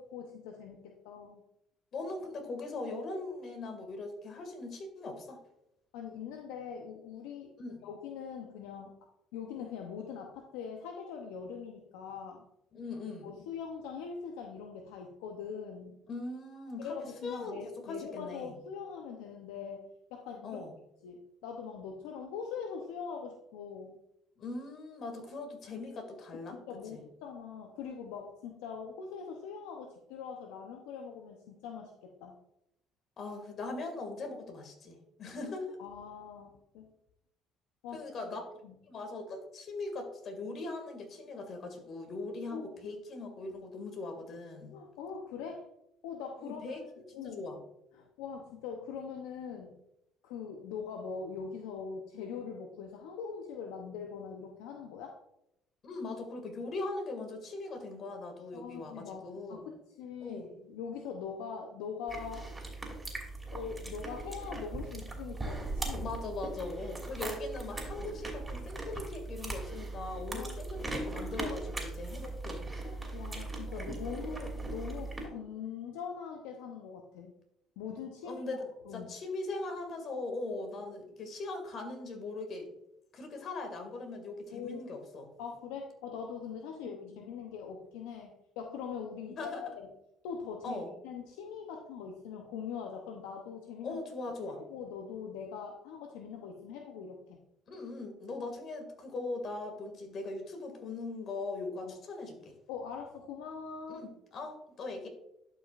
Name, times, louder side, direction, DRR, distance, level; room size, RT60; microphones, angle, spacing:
voice 1, 0.0-1.4 5.9-8.9 9.3-12.5 13.2-16.0 16.8-20.6 21.0-24.0 26.7-32.4 35.4-35.5 35.8-36.9 37.8-38.0 38.6-38.7 42.5-42.7 44.7-45.7 46.0-46.8 47.1-47.4 47.9-49.8 50.2-55.1 58.5-62.5 63.5-66.0 68.0-68.1 70.3-70.5 72.8-77.3 77.8-79.1 84.5-84.8 85.4-89.7 90.2-94.0 94.5-97.4 101.8-101.9 102.7-104.0, left 6 dB, 85° left, 3 dB, 0.8 m, -42 dB
voice 2, 1.9-5.4 7.6-7.8 12.7-13.3 16.1-18.6 20.4-20.7 24.4-26.6 26.9-27.0 33.2-35.8 37.9-38.4 38.8-44.7 46.4-46.8 47.2-47.6 55.8-59.7 60.2-60.5 66.0-72.6 73.8-73.9 78.2-82.7 83.1-85.3 86.8-87.2 89.4-89.6 90.6-90.9 93.8-94.6 97.7-102.5 103.9-105.1, left 3 dB, 55° left, 4 dB, 2.1 m, -40 dB
sound 1, 62.1-75.3, right 2 dB, 15° right, 2.7 m, -39 dB
11.5 x 5.4 x 2.5 m, 0.81 s
supercardioid pair, 70°, 0 cm